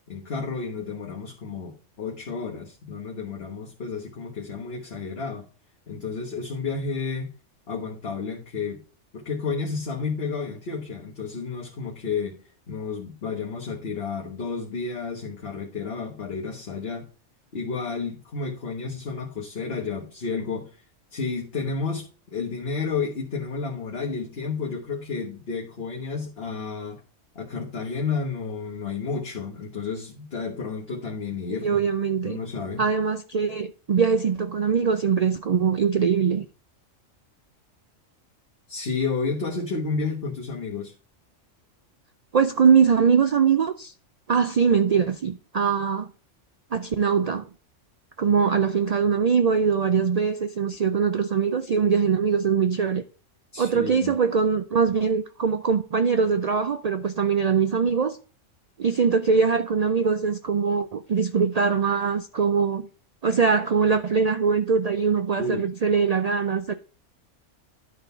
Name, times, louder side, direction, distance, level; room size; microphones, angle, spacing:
voice 1, 0.1-5.5 5.9-7.3 7.7-8.8 9.1-12.4 12.7-17.1 17.5-20.8 21.1-27.0 27.3-31.8 32.2-32.8 38.7-40.9 53.5-54.2 65.4-65.7, left 4 dB, 50° left, 1.4 m, -31 dB
voice 2, 31.5-32.4 32.8-36.4 42.3-43.9 44.3-46.1 46.7-47.4 48.2-53.0 53.6-58.2 58.8-62.9 63.2-66.7, right 6 dB, 85° right, 0.3 m, -22 dB
11.0 x 3.9 x 5.5 m
omnidirectional pair, 1.3 m